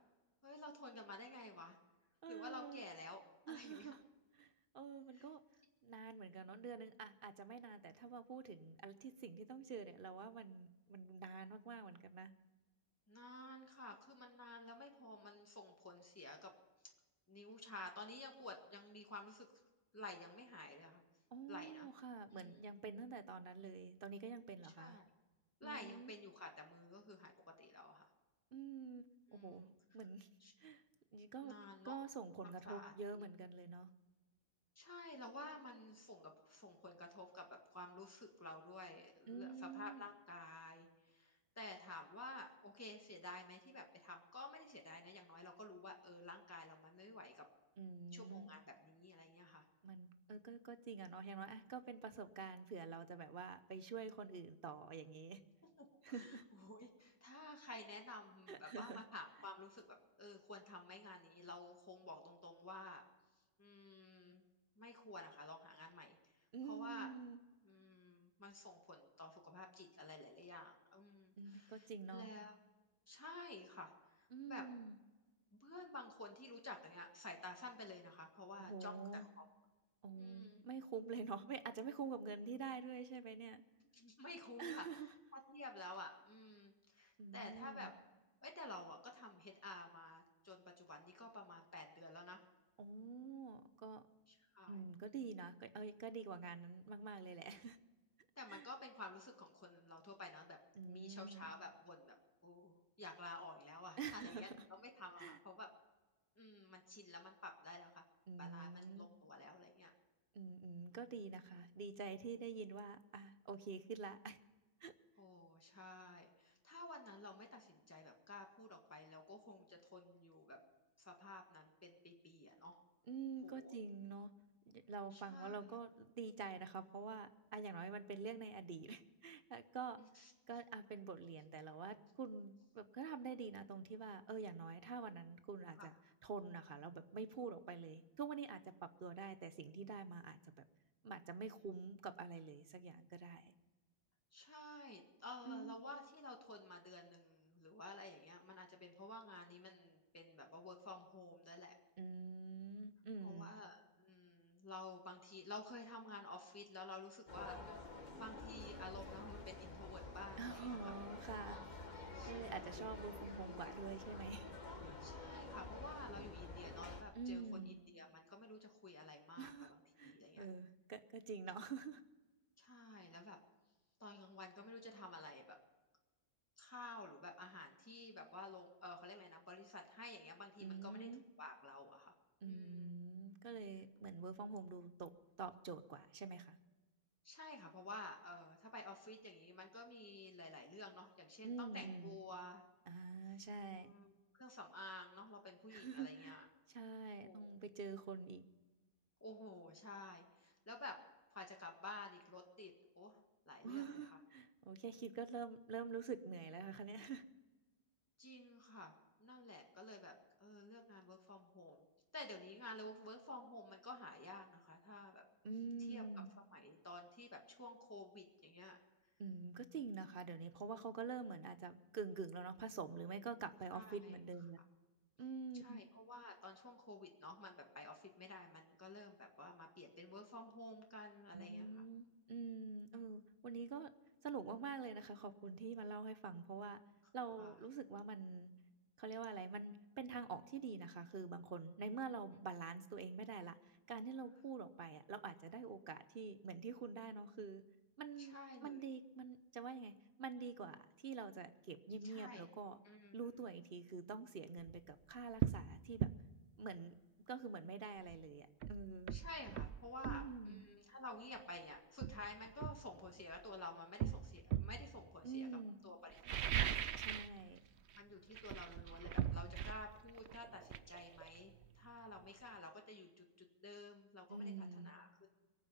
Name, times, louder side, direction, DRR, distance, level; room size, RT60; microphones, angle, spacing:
voice 1, 0.4-1.8 2.3-4.0 5.1-5.3 13.1-16.5 17.3-19.5 19.9-21.0 21.5-21.9 22.3-22.6 24.6-25.1 25.6-28.0 29.3-29.7 30.4-30.5 31.4-32.0 32.6-33.3 34.8-47.4 48.1-49.6 55.8-63.0 63.6-64.4 64.8-66.2 66.7-67.1 67.6-72.6 73.1-74.7 75.6-79.4 80.2-80.6 83.9-87.9 88.4-92.4 94.3-94.8 98.4-100.6 100.9-102.2 102.4-104.5 104.8-105.7 106.4-108.0 108.4-109.9 115.2-120.6 121.0-122.8 123.4-123.7 125.1-125.7 130.0-130.3 135.8-135.9 144.3-151.7 153.2-157.6 158.2-160.9 162.1-162.9 165.0-170.5 172.6-173.4 174.0-175.6 176.6-181.1 181.4-182.1 182.5-182.9 187.2-192.6 193.8-196.5 197.2-197.6 199.2-201.0 201.3-204.2 208.2-208.9 209.2-210.1 210.4-211.9 212.1-215.2 215.9-216.0 216.5-218.8 223.7-224.2 225.6-231.8 237.4-237.6 248.2-248.9 252.0-252.5 252.8-253.1 253.5-253.6 259.1-265.5 265.8-266.7 268.0-275.3, left 2 dB, 15° left, 2 dB, 1.8 m, -53 dB
voice 2, 2.2-2.8 3.5-4.0 4.4-4.5 4.7-5.4 5.8-12.3 21.3-25.0 25.6-26.1 28.5-29.0 29.3-30.3 30.6-30.8 31.1-31.6 31.8-33.9 39.3-40.0 47.8-48.5 49.8-55.4 56.0-56.4 58.5-59.0 66.5-67.4 71.4-72.3 74.3-75.0 78.6-79.2 80.0-83.6 84.6-85.1 87.2-87.9 92.8-94.0 94.7-97.8 98.5-98.7 100.8-101.5 104.0-104.6 105.2-105.4 108.3-109.1 110.3-114.4 114.8-114.9 123.1-124.3 124.7-135.9 136.2-138.6 139.0-140.5 141.0-143.5 145.5-145.7 152.0-153.5 160.4-161.6 162.2-164.5 167.1-167.8 169.4-169.7 170.0-172.0 180.6-181.2 182.4-185.1 185.4-186.6 191.4-192.2 192.9-193.9 195.7-196.4 196.7-198.4 203.6-207.2 215.4-216.3 219.2-224.6 225.2-225.8 231.3-233.9 234.2-236.8 237.1-238.5 239.0-247.6 248.0-248.3 248.6-249.9 250.2-252.8 253.1-256.1 256.6-256.9 257.3-259.1 260.0-260.6 265.2-265.8 267.0-267.6 274.3-274.9, right 5 dB, 55° right, 12 dB, 1.1 m, -48 dB
sound 1, 157.3-167.0, left 3 dB, 45° left, 1.6 m, -50 dB
sound 2, 254.6-254.8 255.4-255.6 256.0-256.2 258.1-258.2 258.6-260.3 261.3-261.5 262.0-263.4 264.0-264.8 266.1-267.4 267.6-268.0 268.3-271.9 272.2-272.3, right 10 dB, 90° right, 0.9 m, -40 dB
23.0 x 9.1 x 5.6 m, 1.2 s
omnidirectional pair, 1.1 m